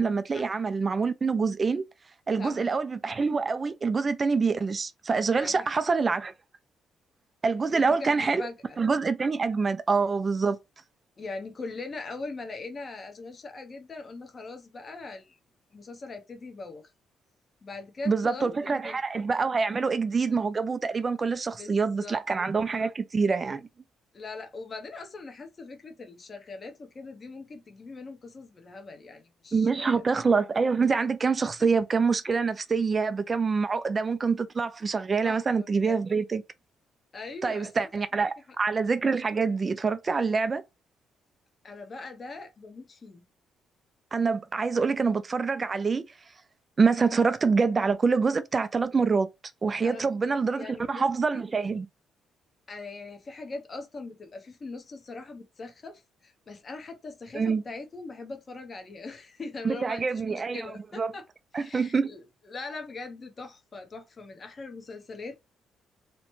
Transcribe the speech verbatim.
لمّا تلاقي عمل معمول منه جزئين، الجزء صح. الأول بيبقى حلو أوي، الجزء التاني بيقلش، فأشغال شقة حصل العكس، الجزء دي الأول كان كانت حلو، بس مفاجأة. الجزء التاني أجمد، آه بالضبط. يعني كلنا أول ما لقينا أشغال شقة جدًا قُلنا خلاص بقى المسلسل هيبتدي يبوّخ، بعد كده بالضبط، اتصدمنا والفكرة إن اتحرقت بقى وهيعملوا إيه جديد، ما هو جابوا تقريبًا كل الشخصيات، بس لأ بالضبط. كان عندهم حاجات كتيرة يعني. لا، لأ، وبعدين أصلًا أنا حاسة فكرة الشغالات وكده دي ممكن تجيبي منهم قصص بالهبل يعني مش مش هتخلص، أيوه، فأنتِ عندِك كام شخصية بكام مشكلة نفسية، بكام عقدة ممكن تطلع في شغالة مثلًا تحفة، تجيبيها في بالضبط. بيتِك. طيب أيوه، صح، استني على معاكِ حق. على ذكر الحاجات دي، اتفرجتِ على اللعبة؟ أنا بقى ده باموت فيه. أنا ب عايزة أقول لِك أنا باتفرج عليه مثلًا اتفرجت بجد على كل جزء بتاع تلات مرات، وحياة أنا ربنا لدرجة إن يعني أنا حافظة بُصّي المشاهد. أنا يعني في حاجات أصلًا بتبقى فيه في النُص الصراحة بتسخّف، بس أنا حتى السخافة إمم. بتاعتهم باحب أتفرج عليها يعني أنا ما عنديش بتعجبني، أيوه مشكلة. بالضبط. لا، لا، بجد تحفة، تحفة من أحلى المسلسلات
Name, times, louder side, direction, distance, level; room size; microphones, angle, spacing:
voice 1, 0.0-1.9 2.3-6.3 7.4-8.4 8.8-10.6 18.1-23.6 29.5-36.4 37.4-40.6 44.1-46.0 46.8-49.3 49.6-51.9 57.3-57.6 59.6-61.1 61.5-62.1, right 4 dB, 35° right, 0.3 m, -26 dB
voice 2, 7.7-8.5 11.2-15.4 15.7-16.8 17.6-19.0 21.6-22.2 24.1-30.0 35.2-36.0 37.1-37.7 38.2-38.3 41.6-43.2 49.8-50.1 50.5-51.1 51.3-51.4 52.7-61.3 61.5-65.4, left 3 dB, 40° left, 0.8 m, -41 dB
2.9 x 2.1 x 3.0 m
cardioid pair, 90°, 0 cm